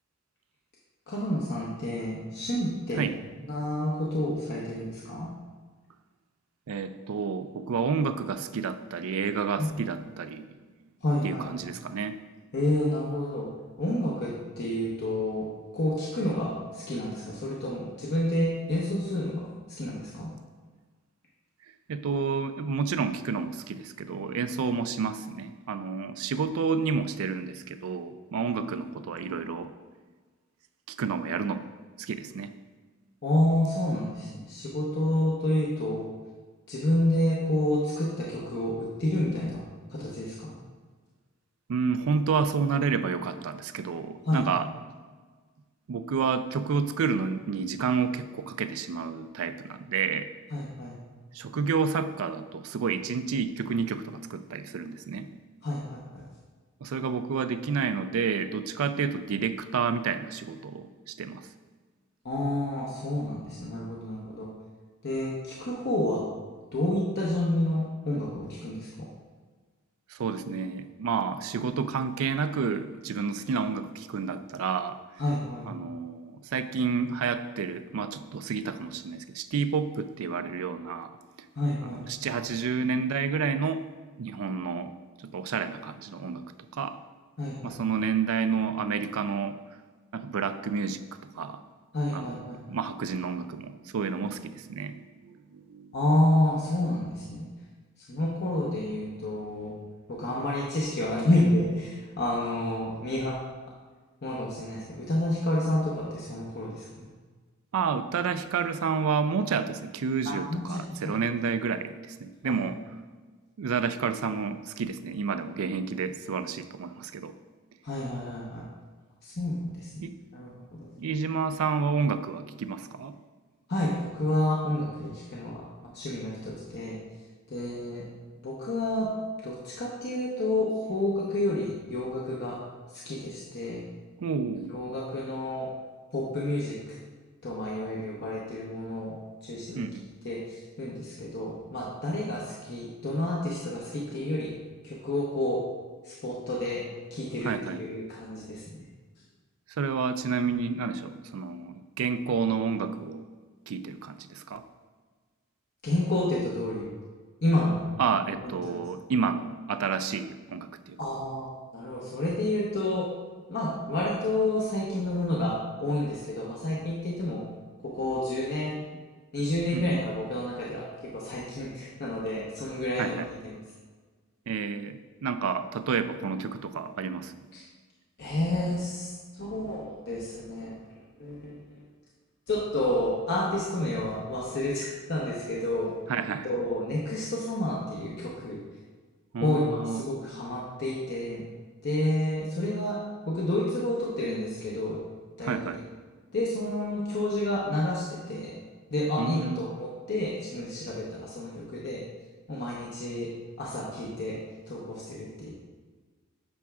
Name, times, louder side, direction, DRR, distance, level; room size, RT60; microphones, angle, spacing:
voice 1, 1.1-3.0 3.5-5.3 9.6-9.7 11.0-11.5 12.5-13.5 13.8-15.5 15.7-20.3 33.2-36.1 36.7-39.6 39.9-40.6 44.3-44.4 50.5-51.0 55.6-56.2 62.2-64.5 65.0-66.2 66.7-69.1 75.2-75.7 81.5-82.0 87.4-87.8 91.9-92.6 95.9-97.4 98.1-99.7 100.1-103.4 104.2-107.1 110.2-111.1 112.4-112.6 117.8-118.6 119.2-120.1 120.3-120.9 123.7-127.0 127.5-128.0 128.4-129.1 129.4-132.6 132.9-133.8 134.7-135.7 136.1-137.0 137.4-139.2 139.4-139.9 140.2-144.5 144.8-145.6 146.0-146.8 147.1-148.9 155.8-156.9 157.4-157.9 158.4-158.8 161.0-163.1 163.5-167.4 167.8-168.8 169.3-173.2 173.4-173.6 177.5-177.6 178.2-179.1 179.4-180.8 181.2-181.6 182.5-185.9 186.4-188.6 189.4-191.5 191.8-193.0 193.3-195.0 195.4-195.6 196.3-198.5 198.9-202.0 202.5-203.3 203.6-204.4 204.7-205.5, left 1 dB, 50° left, -4 dB, 0.9 m, -29 dB
voice 2, 6.7-10.6 11.2-12.2 21.9-29.7 30.9-31.7 32.0-32.5 41.7-44.7 45.9-50.3 51.3-55.3 56.8-61.5 70.1-75.0 75.7-81.1 81.8-83.8 84.2-84.9 85.2-86.4 86.7-87.0 87.6-89.6 90.1-91.6 92.1-95.9 107.7-112.8 113.6-117.3 120.0-120.1 121.0-123.2 134.2-134.7 139.7-140.1 147.4-147.8 149.8-153.2 153.7-154.6 158.0-161.0 169.7-170.0 173.0-173.3 174.5-177.3 186.1-186.5 189.3-190.1 195.4-195.8 199.2-199.6, right 6 dB, 85° right, 11 dB, 0.4 m, -30 dB
8.6 x 5.9 x 2.3 m, 1.4 s
head